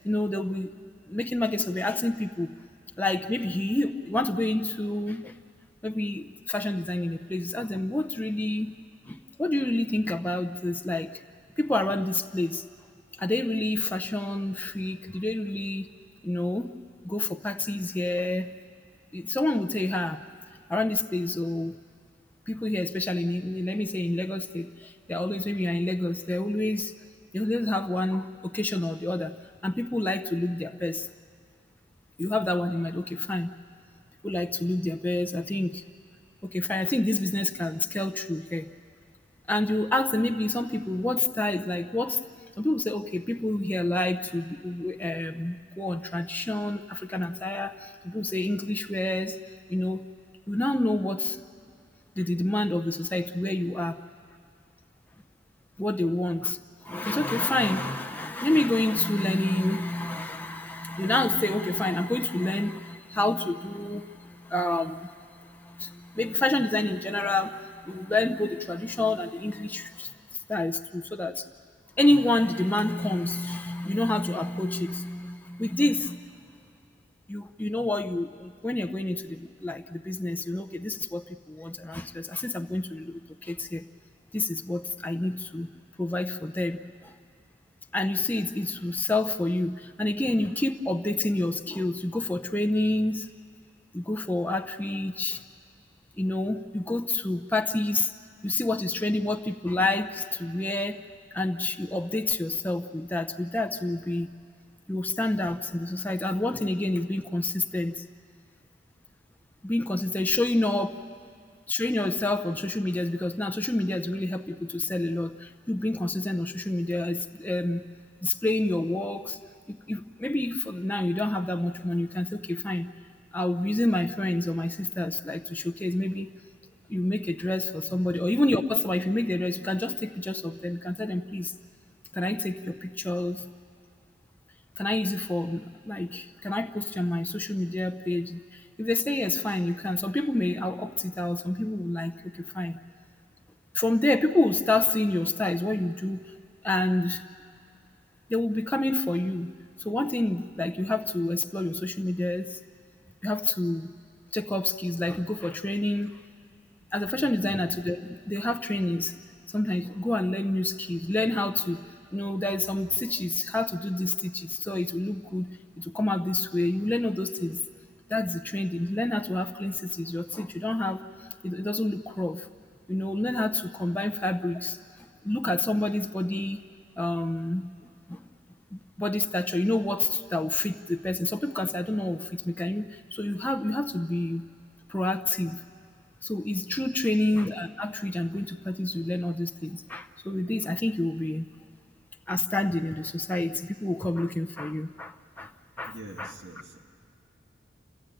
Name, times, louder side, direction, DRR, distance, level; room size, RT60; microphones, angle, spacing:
voice 1, 0.0-0.7 1.1-2.5 3.0-5.4 5.8-8.7 9.1-11.1 11.6-12.6 13.2-15.9 16.2-16.7 17.0-18.5 19.1-20.2 20.7-21.8 22.5-26.9 27.3-29.3 29.6-31.1 32.2-33.5 34.2-35.8 36.4-38.7 39.5-42.2 42.6-49.4 49.7-50.0 50.5-51.4 52.2-54.1 55.8-71.5 72.0-76.3 77.3-83.8 84.3-85.7 86.0-87.1 87.9-93.3 93.9-95.4 96.2-98.1 98.4-101.0 101.3-104.3 104.9-108.0 109.6-110.9 111.7-117.8 118.2-119.4 119.7-122.9 123.3-126.3 126.9-131.5 132.1-133.5 134.8-142.8 143.7-146.2 146.6-147.2 148.3-149.5 149.8-152.6 153.2-153.9 154.3-156.2 156.9-159.1 159.5-161.8 162.1-167.6 168.1-172.5 172.9-176.6 177.0-178.2 178.7-184.4 184.9-185.6 186.2-191.5 192.3-195.5 195.8-196.3, left 2 dB, 10° left, 5 dB, 0.6 m, -28 dB
voice 2, 186.7-187.1 195.8-196.8, right 1 dB, 90° right, -1 dB, 1.9 m, -45 dB
30.0 x 14.0 x 9.0 m, 2.2 s
head